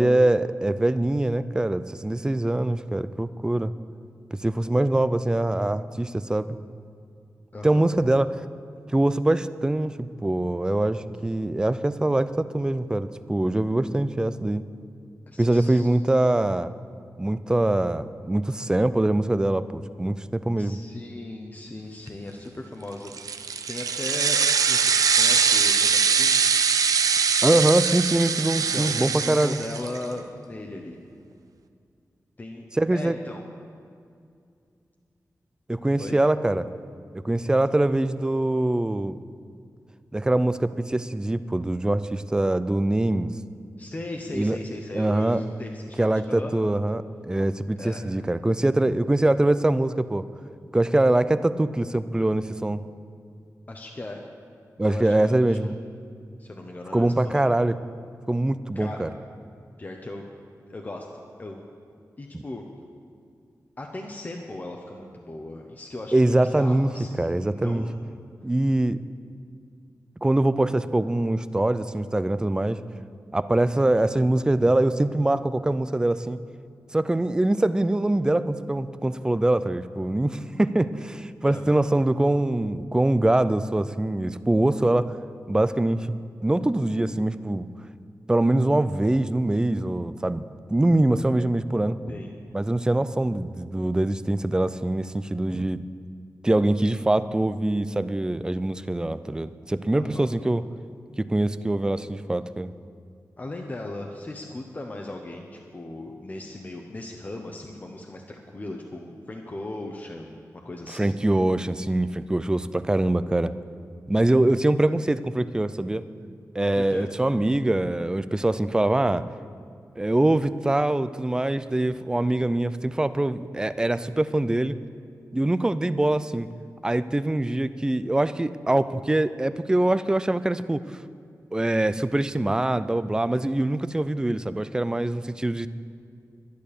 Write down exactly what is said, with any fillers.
É, é velhinha, né, cara? sessenta e seis anos, cara, que loucura. Pensei que fosse mais nova, assim, a, a artista, sabe? Tem uma Aham. música dela que eu ouço bastante, pô. Eu acho que. Eu acho que é essa lá que Tatu mesmo, cara. Tipo, eu já ouvi bastante essa daí. O pessoal já fez muita. Muita. Muito sample da música dela, pô. Tipo, muito tempo mesmo. Sim, sim, sim, é super famosa. Tem até, não sei se você Aham, sim, sim, muito bom, conhece o sim, bom pra tem um caralho. sample dela nele ali. Tem, Você é, acredita então, Eu conheci oi? ela, cara. Eu conheci ela através do. Daquela música P T S D, pô, do, de um artista do Names. Sei, sei, E, la- sei, sei, sei, Aham, do Tênis que ela Sentimentos, que tatu, aham. aham. É, esse P T S D, cara. Conheci atra... Eu conheci ela através dessa música, pô. Que eu acho que ela lá que é Tatu que ele sampleou nesse som. Acho que é. Eu acho Eu que acho é que essa aí é. mesmo. Se eu não me engano, Ficou é bom essa pra mesmo. caralho. Ficou muito bom, cara. Cara, pior que eu, eu gosto. Eu, e tipo, até em sample ela fica muito boa. Isso que eu acho meio bizarro, Exatamente, cara, assim. exatamente. Não. E quando eu vou postar, tipo, algum stories, assim, no Instagram e tudo mais, aparece essas músicas dela, eu sempre marco qualquer música dela, assim. Só que eu nem, eu nem sabia nem o nome dela quando você, perguntou, quando você falou dela, tá ligado? Tipo, nem... Parece ter noção do quão, quão gado eu sou, assim. Eu, tipo, eu ouço ela, basicamente, não todos os dias, assim, mas, tipo, pelo menos uma vez no mês, ou, sabe? No mínimo, assim, uma vez no mês por ano. Sim. Mas eu não tinha noção do, do- da existência dela, assim, nesse sentido de ter alguém que de fato ouve e sabe as músicas dela, tá ligado? Você é a primeira pessoa, assim, Aham. que eu, que eu conheço que ouve ela, assim, de fato, cara. Além dela, você escuta mais alguém, tipo, nesse meio, nesse ramo, assim, de uma música mais tranquila, tipo, Frank Ocean, uma coisa assim? Frank Ocean, assim, Frank Ocean, eu ouço pra caramba, cara. Mas eu, eu tinha um preconceito com Frank Ocean, sabia? Por É, quê? eu tinha uma amiga, onde o pessoal, assim, que falava, ah, é, ouve e tal, tudo mais, daí uma amiga minha sempre falava pra eu, é- era super fã dele, e eu nunca dei bola, assim. Aí teve um dia que, eu acho que, ah, porque, é porque eu acho que eu achava que era, tipo, é, superestimado, blá blá blá, mas eu, eu nunca tinha ouvido ele, sabe? Eu acho que era mais no sentido de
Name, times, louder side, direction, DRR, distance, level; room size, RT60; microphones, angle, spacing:
voice 1, 0.0-3.7 4.3-6.6 7.6-8.4 8.9-14.6 15.4-16.7 17.2-20.8 27.4-29.6 32.7-33.2 35.7-36.7 37.2-39.2 40.1-43.3 44.3-44.6 44.9-45.4 46.0-50.3 50.7-52.8 54.8-55.7 56.9-57.7 58.3-59.1 62.3-62.4 66.1-66.9 67.2-67.8 68.4-69.0 70.2-72.8 73.3-76.4 76.9-85.2 85.5-86.2 86.4-87.7 88.3-90.4 90.7-92.0 92.5-95.8 96.4-100.6 101.2-102.7 110.9-113.5 114.1-116.0 116.5-119.3 120.0-124.8 125.3-126.5 126.8-130.8 131.5-135.7, right 1 dB, 10° right, 13 dB, 0.4 m, -23 dB
voice 2, 7.5-7.8 15.3-15.9 20.6-23.1 23.7-24.4 24.7-26.4 28.6-31.0 32.4-32.6 32.9-33.4 36.0-36.2 43.8-46.5 47.8-48.0 53.7-54.2 54.8-55.6 56.4-57.4 58.7-59.0 59.8-60.3 60.7-61.6 62.2-62.6 63.8-68.1 81.5-81.8 92.1-92.3 99.9-100.2 103.4-111.2 116.8-117.1, left 2 dB, 30° left, 1 dB, 0.9 m, -37 dB
sound 1, 23.1-30.0, right 6 dB, 85° right, 0.6 m, -22 dB
11.5 x 10.5 x 6.6 m, 2.3 s
wide cardioid pair, 115°, 6 cm